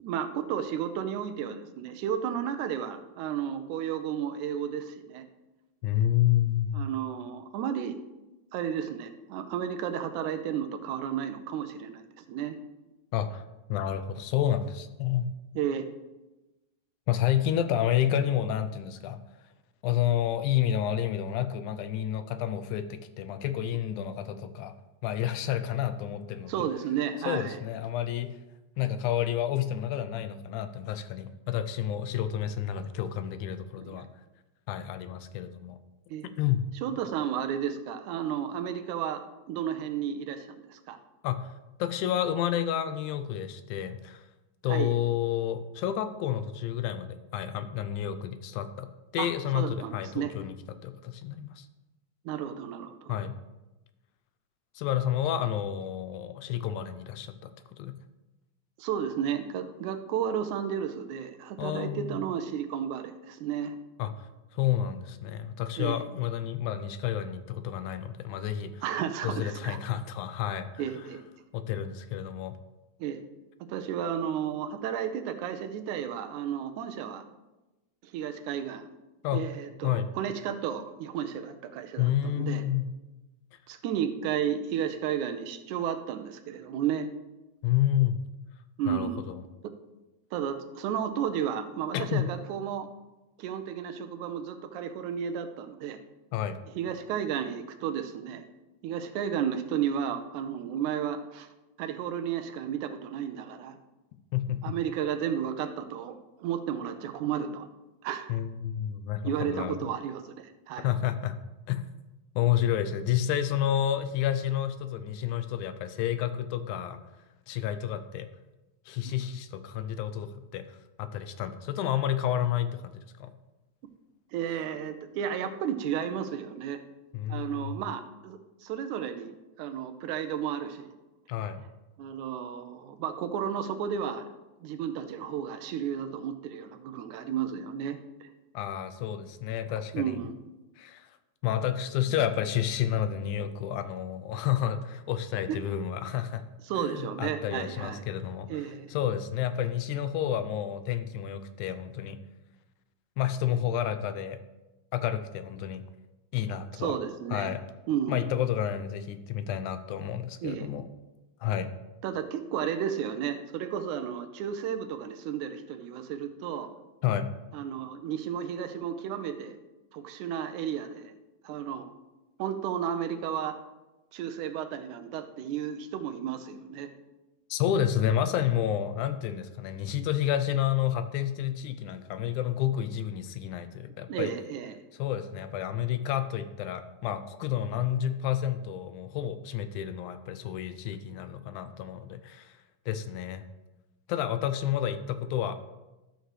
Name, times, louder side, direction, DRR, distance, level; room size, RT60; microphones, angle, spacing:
voice 1, 0.0-5.2 6.7-8.0 8.5-12.6 15.6-15.9 26.5-27.6 33.8-34.1 36.1-36.3 36.8-41.0 44.7-44.9 49.2-49.3 49.5-50.3 52.3-53.2 58.8-63.8 65.8-66.0 68.8-69.8 70.8-71.2 73.0-73.2 73.7-77.2 78.0-78.9 79.3-82.6 83.7-87.1 88.8-89.3 90.3-92.9 93.4-96.0 96.8-98.4 98.8-101.5 101.8-103.8 104.6-107.7 108.0-108.4 109.2-110.9 119.1-119.2 124.3-126.8 127.3-130.9 132.0-134.3 134.6-138.3 139.9-140.5 145.5-145.6 146.7-148.0 148.5-148.9 156.8-157.5 157.9-158.2 160.4-160.7 162.0-166.7 167.5-169.6 169.9-171.1 171.4-171.9 172.4-173.6 174.1-176.9 184.1-184.8, right 9 dB, 90° right, 7 dB, 2.1 m, -33 dB
voice 2, 5.8-6.8 13.1-15.3 17.1-19.2 19.8-24.7 25.0-26.5 27.3-28.3 28.8-34.1 34.7-35.8 36.4-36.7 41.2-41.5 41.8-44.2 44.6-48.9 49.1-50.5 50.8-51.7 53.1-53.4 54.8-57.5 57.8-57.9 61.6-62.2 64.0-64.3 64.5-68.8 69.2-70.8 71.5-72.6 79.2-79.5 79.8-80.1 82.0-82.9 87.6-88.2 88.9-89.4 91.9-92.3 96.3-96.6 104.3-104.7 108.3-109.8 110.8-111.4 111.7-111.8 112.4-117.0 117.5-118.3 118.9-120.6 121.0-123.3 127.1-127.7 131.3-131.6 138.5-140.2 140.8-141.1 141.4-146.4 146.8-148.6 148.9-152.2 153.2-154.4 154.9-155.9 156.3-157.0 157.3-157.6 158.1-160.9 161.4-161.7 167.0-167.3 177.5-184.3 185.0-192.6 192.9-193.4 194.1-195.6, left 11 dB, 85° left, 11 dB, 2.1 m, -30 dB
12.5 x 6.5 x 3.2 m, 1.0 s
omnidirectional pair, 3.4 m